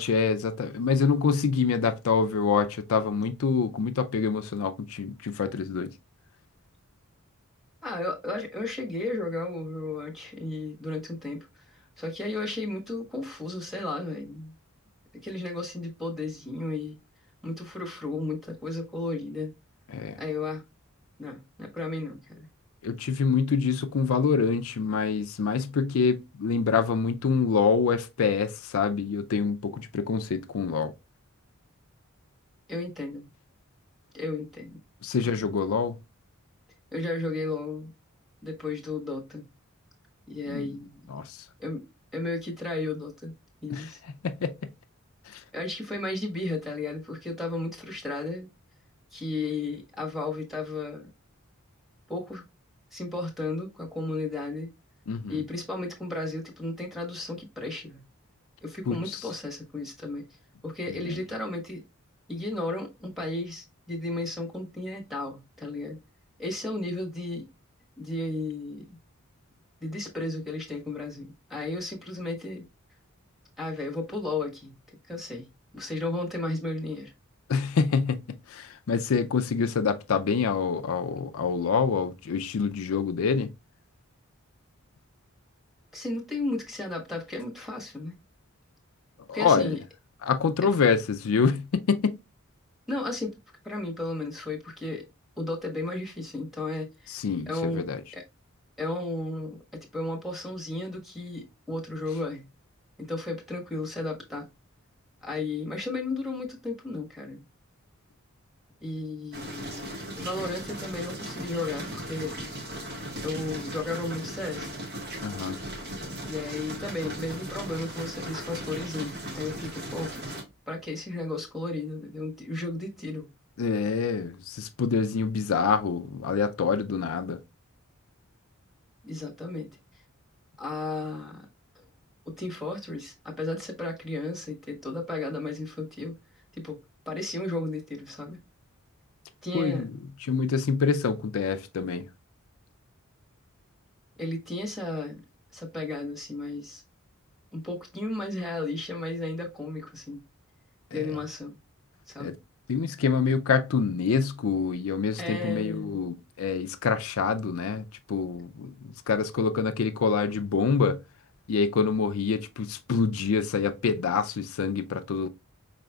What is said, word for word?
É, exatamente. Mas eu não consegui me adaptar ao Overwatch. Eu tava muito, com muito apego emocional com o Team, Team Fortress dois. Ah, eu, eu, ach- eu cheguei a jogar o Overwatch e, durante um tempo. Só que aí eu achei muito confuso, sei lá, velho. Aqueles negocinhos de poderzinho e muito frufru, muita coisa colorida. É, Aí eu, ah, não, não é pra mim não, cara. eu tive muito disso com Valorant, mas mais porque lembrava muito um LoL F P S, sabe? E eu tenho um pouco de preconceito com LoL. Eu entendo, eu entendo. Você já jogou LoL? Eu já joguei LoL depois do Dota. E Hum, aí, Nossa. eu, eu meio que traí o Dota. E eu acho que foi mais de birra, tá ligado? Porque eu tava muito frustrada que a Valve tava pouco se importando com a comunidade. E Uhum. principalmente com o Brasil, tipo, não tem tradução que preste, velho. Eu fico muito Putz. possessa com isso também. Porque eles É. literalmente ignoram um país de dimensão continental, tá ligado? Esse é o nível de, de, de desprezo que eles têm com o Brasil. Aí eu simplesmente. Ah, velho, eu vou pro LoL aqui. Cansei. Vocês não vão ter mais meu dinheiro. Mas você conseguiu se adaptar bem ao, ao, ao LoL, ao, ao estilo de jogo dele? Assim, não tem muito que se adaptar, porque é muito fácil, né? Porque assim. Olha, há é- controvérsias, viu? Não, assim, pra mim, pelo menos, foi porque o Dota é bem mais difícil. Então é. Sim, É isso é um. verdade. É, é um. É tipo é uma porçãozinha do que o outro jogo é. Então foi tranquilo se adaptar. Aí. Mas também não durou muito tempo, não, cara. E. Valorant eu também não consegui jogar, porque eu jogava muito C S. Aham. E aí também, mesmo problema que você disse com as coresinhas. Aí eu fico, pô, pra que esse negócio colorido? É um, ti- um jogo de tiro. É, esses poderzinho bizarro, aleatório do nada. Exatamente. A, o Team Fortress, apesar de ser pra criança e ter toda a pegada mais infantil, tipo, parecia um jogo de tiro, sabe? Foi, Tinha, tinha muito essa impressão com o T F também. ele tinha essa, essa pegada, assim, mais, um pouquinho mais realista, mas ainda cômico, assim, de É, animação, sabe? é, tem um esquema meio cartunesco e ao mesmo tempo É, meio é, escrachado, né? Tipo, os caras colocando aquele colar de bomba e aí quando morria, tipo, explodia, saía pedaço e sangue pra todo.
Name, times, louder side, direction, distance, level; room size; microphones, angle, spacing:
voice 1, 0.0-5.9 19.9-20.2 22.8-30.9 35.0-36.0 40.5-40.7 41.1-41.4 43.7-43.9 44.2-44.5 45.3-45.4 55.1-55.4 58.9-59.2 60.9-61.2 77.5-78.2 78.5-83.5 89.3-89.8 90.3-92.1 97.1-98.0 115.2-115.6 123.6-127.4 139.5-139.9 140.3-142.1 150.9-151.1 152.2-152.3 152.7-158.7 159.1-161.0 161.5-165.3, left 5 dB, 75° left, 0.4 m, -26 dB
voice 2, 7.8-14.5 15.2-17.0 17.4-19.5 20.2-20.6 21.2-22.5 32.7-33.3 34.1-34.8 36.9-37.9 38.4-39.4 40.3-41.0 41.6-41.8 42.1-43.3 43.6-44.0 45.5-48.5 49.1-51.1 52.1-52.4 52.9-54.7 55.3-58.0 58.6-60.3 60.6-61.8 62.3-66.0 66.4-67.5 68.0-68.8 69.8-72.6 73.6-74.7 75.1-75.5 75.7-77.1 85.9-88.2 89.3-89.8 92.9-93.3 93.6-95.0 95.4-97.1 97.5-97.9 98.8-102.5 103.0-104.5 105.2-107.4 108.8-112.4 113.2-114.7 116.2-120.2 120.7-123.3 129.0-129.7 130.6-131.5 131.7-131.8 132.3-136.2 136.5-136.8 137.1-138.4 139.4-139.8 144.2-145.2 145.5-146.8 147.5-150.2 150.9-151.6 152.1-152.3 155.2-156.0, left 2 dB, ahead, 1.3 m, -34 dB
sound 1, 109.3-120.4, right 1 dB, 50° right, 1.5 m, -37 dB
4.9 x 4.1 x 2.3 m
head